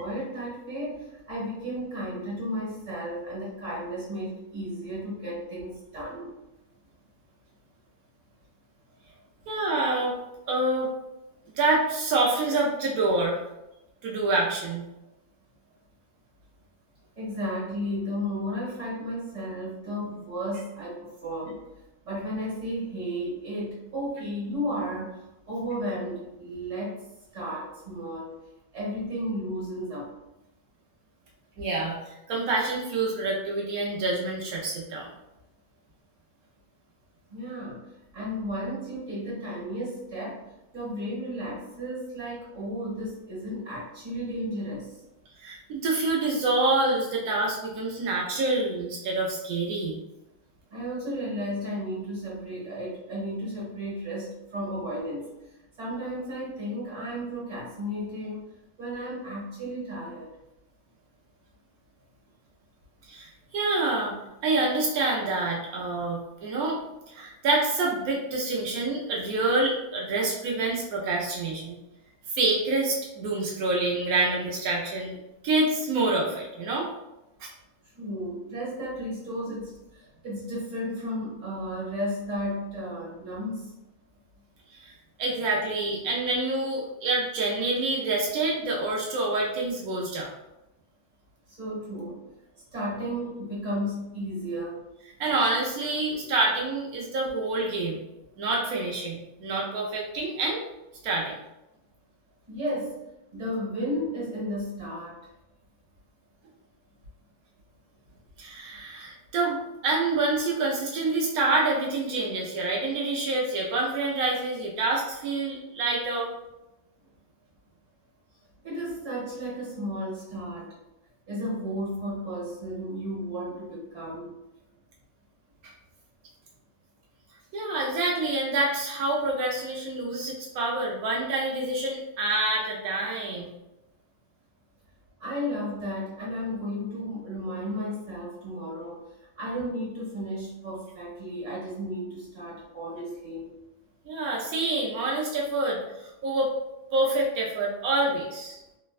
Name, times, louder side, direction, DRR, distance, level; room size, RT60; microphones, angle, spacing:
voice 1, 0.0-6.3 17.2-21.6 22.0-25.2 25.5-27.0 27.3-28.4 28.7-30.1 37.3-37.8 38.1-40.4 40.7-44.9 50.7-55.3 55.8-58.4 58.8-60.3 77.9-83.7 91.5-92.2 92.7-94.8 102.5-103.0 103.3-105.2 118.6-120.7 121.3-124.3 135.2-139.0 139.4-143.5, equal, 60° right, -6 dB, 1.5 m, -33 dB
voice 2, 9.5-10.1 10.5-10.9 11.6-13.4 14.0-14.8 31.6-35.1 45.4-50.0 63.1-64.1 64.4-66.8 67.1-71.8 72.3-76.9 77.4-77.5 84.7-84.9 85.2-90.3 95.2-98.0 98.4-100.6 101.0-101.4 108.4-116.3 125.6-125.7 127.5-133.5 144.1-146.5 146.9-148.6, right 2 dB, 85° right, -2 dB, 1.0 m, -27 dB
3.3 x 2.1 x 2.3 m, 0.93 s
omnidirectional pair, 1.5 m